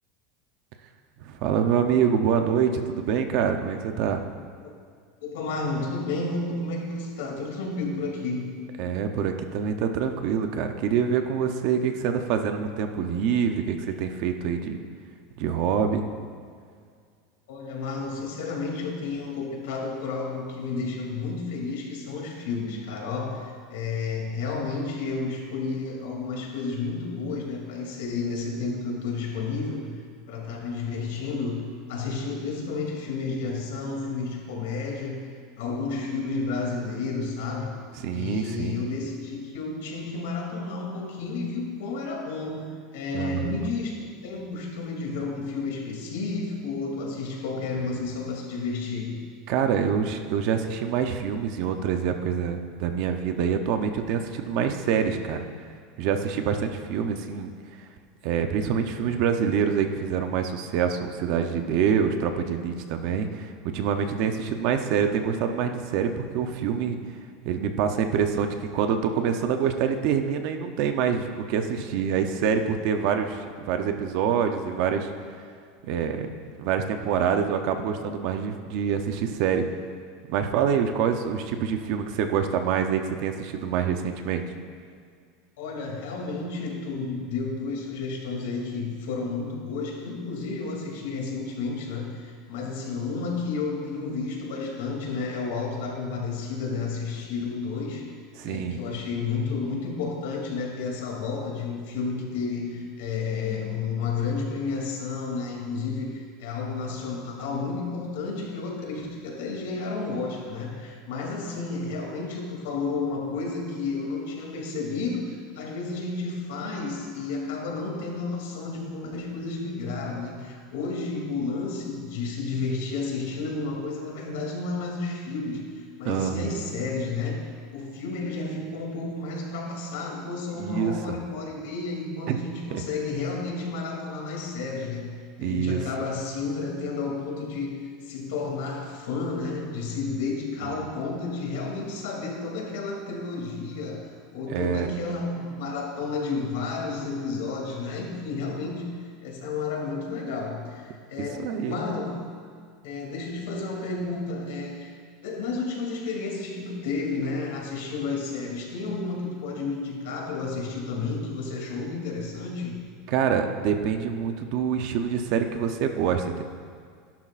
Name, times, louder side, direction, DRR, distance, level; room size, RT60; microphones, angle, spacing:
voice 1, 1.2-4.2 8.8-14.8 15.4-16.0 38.0-38.8 43.1-43.6 49.5-55.4 56.0-57.5 58.2-67.0 67.4-75.1 75.8-76.3 76.6-79.6 80.3-84.4 98.4-98.8 126.0-126.7 130.6-130.9 132.3-132.4 132.7-132.8 135.4-135.8 140.8-140.9 144.5-144.9 151.2-151.8 163.1-166.4, right 7 dB, 45° right, 6 dB, 0.7 m, -26 dB
voice 2, 5.2-8.6 17.5-29.9 30.3-35.2 35.6-37.7 38.1-49.1 85.6-98.1 98.4-127.5 127.7-152.2 152.8-154.9 155.2-162.8, left 4 dB, 75° left, -1 dB, 2.7 m, -31 dB
16.5 x 11.5 x 2.5 m, 2.1 s
supercardioid pair, 180°, 0 cm